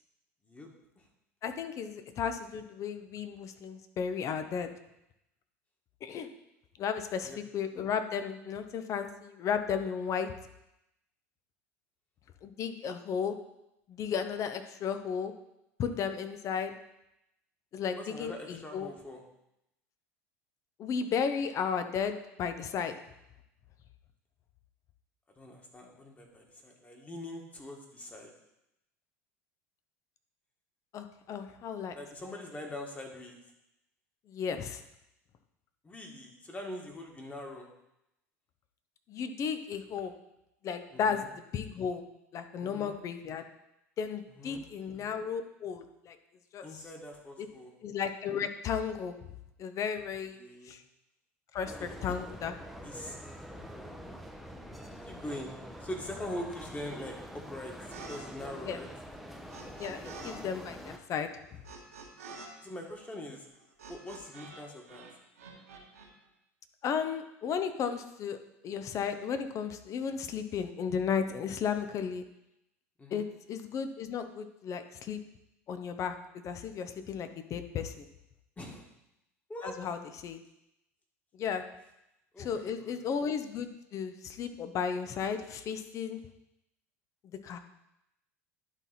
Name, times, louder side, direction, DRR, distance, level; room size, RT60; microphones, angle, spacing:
voice 1, 1.4-4.7 6.0-6.3 6.8-10.3 12.4-13.4 13.9-15.3 15.8-16.7 17.7-18.9 20.8-22.9 30.9-32.0 34.3-34.8 39.1-40.1 40.6-41.3 41.5-42.0 42.3-43.4 44.0-46.2 46.5-46.7 47.4-47.5 47.8-49.2 49.6-50.4 50.6-50.8 51.5-52.5 58.6-58.8 59.8-61.3 66.8-68.4 68.6-72.2 73.1-75.2 75.7-78.1 79.6-80.4 81.4-81.6 82.4-86.2 87.4-87.6, left 7 dB, 40° left, 9 dB, 0.8 m, -34 dB
voice 2, 18.0-19.2 25.4-28.3 31.9-33.4 35.8-37.7 40.9-41.3 42.6-43.0 44.3-44.6 46.6-47.7 50.3-50.7 51.8-52.1 52.8-54.2 55.0-55.5 55.8-58.9 62.6-63.5 63.9-65.0 73.0-73.3 78.6-78.9 79.5-79.8 82.3-83.0, left 1 dB, 20° left, 2 dB, 1.9 m, -43 dB
sound 1, 51.6-61.0, equal, ahead, 0.8 m, -45 dB
sound 2, 57.9-58.2 58.4-60.3 60.6-64.6 64.9-66.1, right 4 dB, 80° right, 1.5 m, -48 dB
11.0 x 4.1 x 4.3 m, 0.86 s
hypercardioid pair, 75°, 8 cm